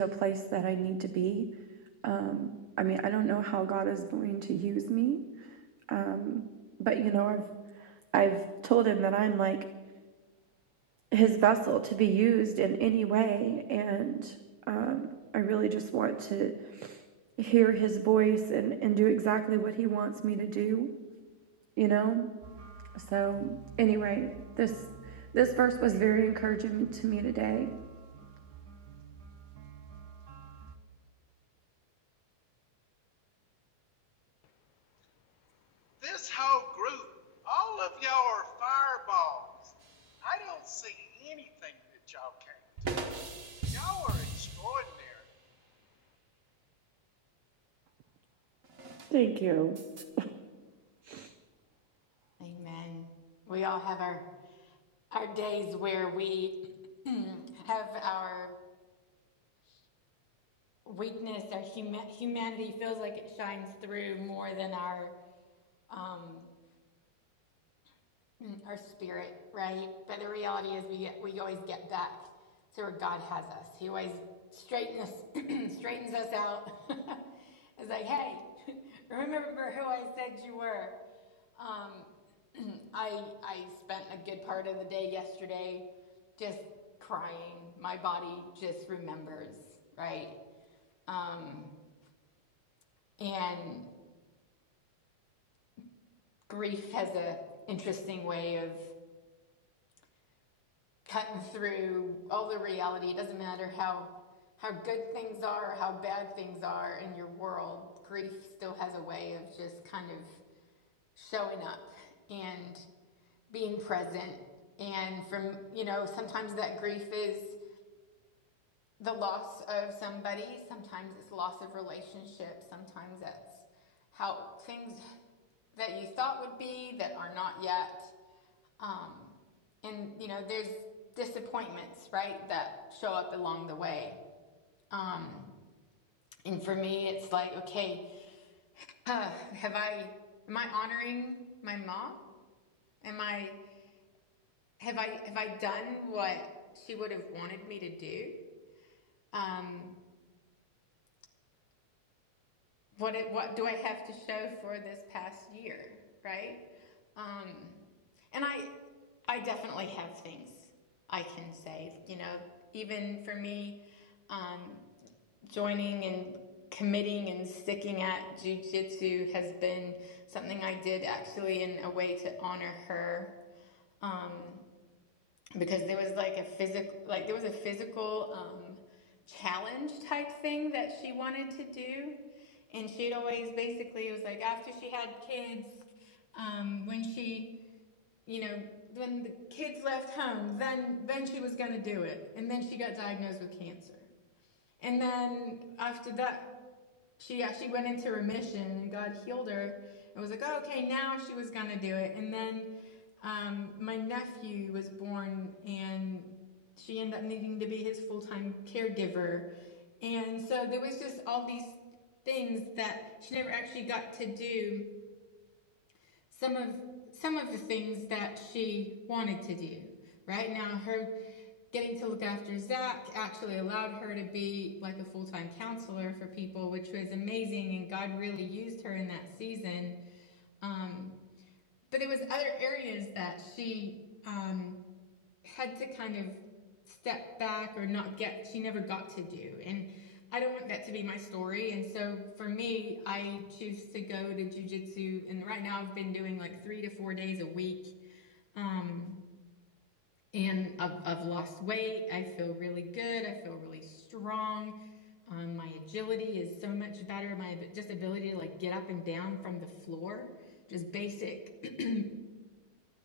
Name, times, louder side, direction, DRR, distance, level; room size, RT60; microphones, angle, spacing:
voice 1, 0.0-1.5 2.0-2.5 2.8-5.5 5.9-6.4 6.8-7.4 7.8-9.6 11.1-14.4 14.7-15.1 15.3-17.0 17.4-20.9 21.8-22.3 22.9-24.3 24.6-24.7 25.1-27.7 49.1-49.8 50.2-50.3 51.0-51.3, right 10 dB, 90° right, 8 dB, 1.2 m, -28 dB
sound 1, 22.4-30.8, right 6 dB, 70° right, 0.9 m, -50 dB
voice 2, 36.0-37.1 37.5-39.5 40.2-41.8 42.1-42.6 43.7-45.2, left 11 dB, 80° left, 13 dB, 1.9 m, -33 dB
sound 2, 39.8-40.3 42.8-45.4 48.6-49.2 49.8-50.0, right 2 dB, 40° right, 1.4 m, -39 dB
voice 3, 52.4-53.1 53.5-54.2 55.1-56.5 57.0-58.6 60.9-65.1 65.9-66.5 68.4-72.2 72.7-74.2 74.5-80.9 81.6-82.1 82.5-85.8 86.4-86.6 87.0-89.5 89.9-90.3 91.1-91.7 93.2-93.9 95.8-95.9 96.5-97.4 97.7-98.9 101.1-104.1 104.6-110.4 111.2-112.9 113.5-114.4 114.8-117.5 119.0-123.4 124.1-125.2 125.7-128.1 128.8-129.3 129.8-130.7 131.2-134.2 134.9-135.5 136.4-138.5 138.8-140.1 140.5-141.4 141.6-142.2 143.0-143.6 144.8-146.5 146.7-148.4 149.3-149.9 153.0-156.9 157.2-157.8 158.3-158.7 159.3-160.5 161.1-162.5 162.7-165.1 165.4-166.4 166.7-173.3 173.6-173.7 174.0-174.6 175.5-178.8 179.3-185.7 186.0-187.5 188.3-194.0 194.8-196.4 197.2-206.3 206.8-209.7 210.0-211.7 212.3-214.8 216.4-216.8 217.0-219.9 220.3-221.5 221.7-230.3 230.6-231.1 231.9-234.0 234.2-234.8 235.4-236.3 236.9-247.8 248.1-248.3 248.5-249.2 250.3-254.9 255.3-260.3 260.7-262.0, left 5 dB, 60° left, 7 dB, 1.6 m, -37 dB
12.5 x 12.0 x 7.9 m, 1.3 s
omnidirectional pair, 3.3 m